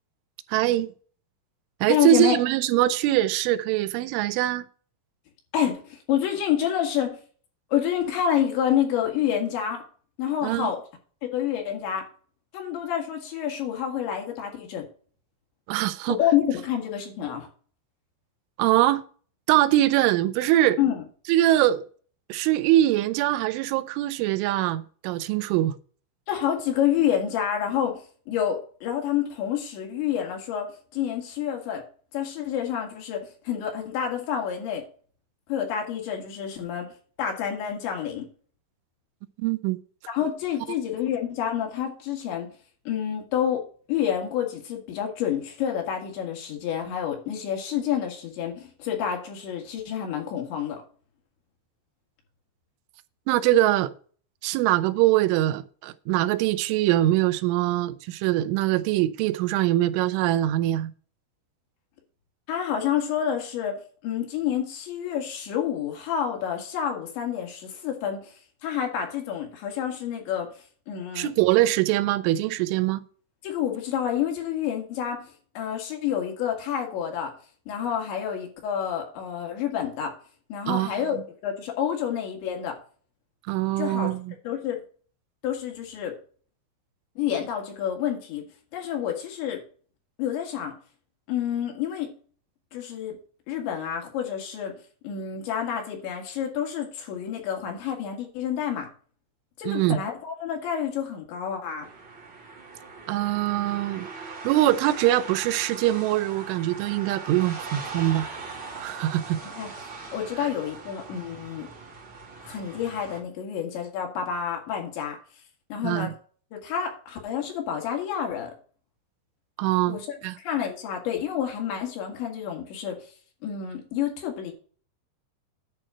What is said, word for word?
嗨，哎，嗨，最近有没姐妹，有什么趣事可以分享一下？哎，我最近真的是，我最近看了一个那个预言家，然后嗯，好一个预言家，他们都在说七月十五号会来一个大地震。我不知道你怎么看这个事情啊？啊，大地震不是嗯，这个是预言家还是说科学家啊？搞清楚。这好几个预言家，然后有，然后他们同时预言了说，今年七月份在世界上就是很多很大的范围内会有大地震，就是什么大灾难降临。嗯，然后这这几个预言家呢，他之前嗯都预言过几次比较准确的大地震的时间，还有那些事件的时间，所以大家就是其实还蛮恐慌的。那这个是哪个部位的？呃哪个地区有没有什么？就是那个地地图上有没有标下来哪里啊？他好像说的是，嗯，今年七月十五号的下午三点十四分，他还把这种好像是那个嗯是国内时间吗？北京时间吗？这个我不知道啊，因为这个预言家，呃，是有一个泰国的，然后还有一个呃日本的，然后还有哦一个就是欧洲那一边的，就好哦，是都是都是就是预言到这个问题。但是我其实有在想，嗯，因为就是日本啊，或者是嗯加拿大这边，其实都是处于那个环太平洋地震带嘛，这个本嗯。来发生的概率就很高啊。嗯，如果它只要不是世界末日，我感觉都应该不用恐慌吧。哦，我知道有一个嗯很厉害的那个预言家叫巴巴万加，然后嗯，呢，就他好像是个保加利亚人，我哦，上次看了一下，对，因为我还蛮喜欢看这种就是嗯 YouTube 里。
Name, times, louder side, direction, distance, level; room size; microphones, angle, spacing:
voice 1, 0.5-0.9 1.8-4.7 10.4-10.7 15.7-16.2 18.6-19.0 19.5-20.8 21.3-21.8 22.3-25.7 39.4-39.8 53.3-53.9 54.4-60.9 71.2-73.0 80.7-80.9 83.5-84.3 99.7-100.0 103.1-104.1 104.4-108.3 108.7-109.4 110.4-110.5 115.8-116.1 119.6-120.4, right 14 dB, 90° right, 3.2 m, -23 dB
voice 2, 1.9-2.4 5.5-7.2 7.7-9.9 10.2-10.8 11.3-12.0 12.5-14.9 16.1-17.5 20.8-21.0 26.3-31.8 32.1-34.9 35.5-36.9 37.2-38.3 40.1-42.5 42.9-50.8 62.5-68.3 68.6-70.5 70.9-71.3 73.4-77.3 77.7-80.1 80.5-82.8 83.8-84.1 84.4-84.8 85.4-86.2 87.2-88.4 88.7-89.6 90.2-90.7 91.3-92.1 92.7-93.2 93.5-94.7 95.0-98.9 99.6-101.9 109.4-109.7 110.1-111.7 112.4-115.2 115.7-116.1 116.5-118.5 119.9-120.1 120.4-123.1 123.4-124.5, left 9 dB, 70° left, 4.4 m, -28 dB
sound 1, 101.8-113.2, right 4 dB, 40° right, 1.9 m, -40 dB
10.5 x 4.4 x 7.7 m
omnidirectional pair, 5.4 m